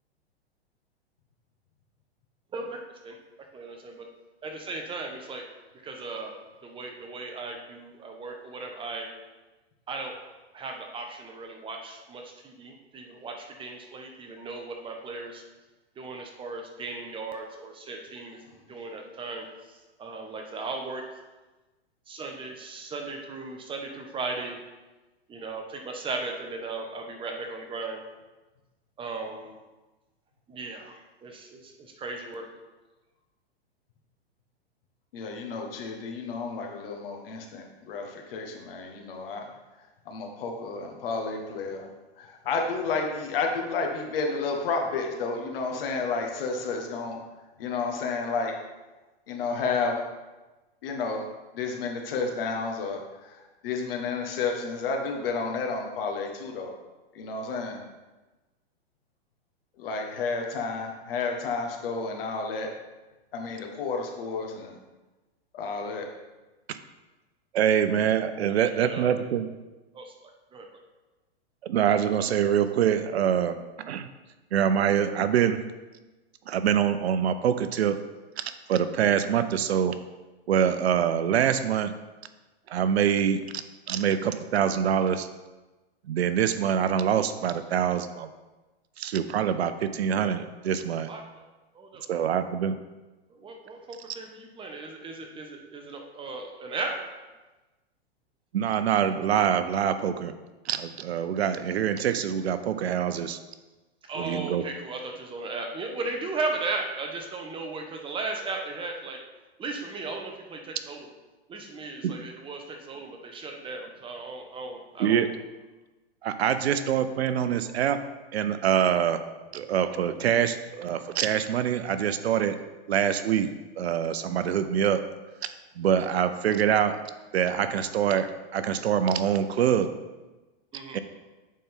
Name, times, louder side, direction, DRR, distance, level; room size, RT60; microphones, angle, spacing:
voice 1, 2.5-3.2 3.5-3.7 4.4-5.4 5.8-6.3 6.6-9.1 9.9-10.2 10.5-15.4 16.0-21.0 22.1-24.6 25.3-28.0 29.0-29.6 30.5-32.5 68.6-69.2 69.9-70.1 70.5-70.7 91.0-91.2 91.7-92.2 93.3-97.0 104.1-109.2 109.6-111.0 111.5-115.2 130.7-131.0, right 3 dB, 15° right, 3 dB, 0.8 m, -36 dB
voice 2, 35.1-39.5 40.0-41.9 42.2-47.2 47.6-48.5 49.3-50.0 50.8-51.3 51.5-56.7 57.1-57.8 59.8-62.7 63.3-64.8 65.5-66.1, left 4 dB, 60° left, 2 dB, 1.4 m, -31 dB
voice 3, 67.5-69.5 71.6-74.1 74.5-75.6 76.5-78.0 78.4-80.0 80.5-81.9 82.7-83.4 83.9-85.3 86.1-88.3 89.0-91.1 92.1-92.8 94.1-94.2 98.5-100.3 100.6-103.4 104.2-104.6 112.0-112.1 115.0-115.3 116.2-118.0 118.3-119.2 119.5-122.6 122.9-125.0 125.4-127.0 127.3-128.3 128.5-129.9 130.9-131.0, right 9 dB, 75° right, 11 dB, 0.6 m, -25 dB
9.3 x 4.3 x 3.7 m, 1.2 s
hypercardioid pair, 125°, 32 cm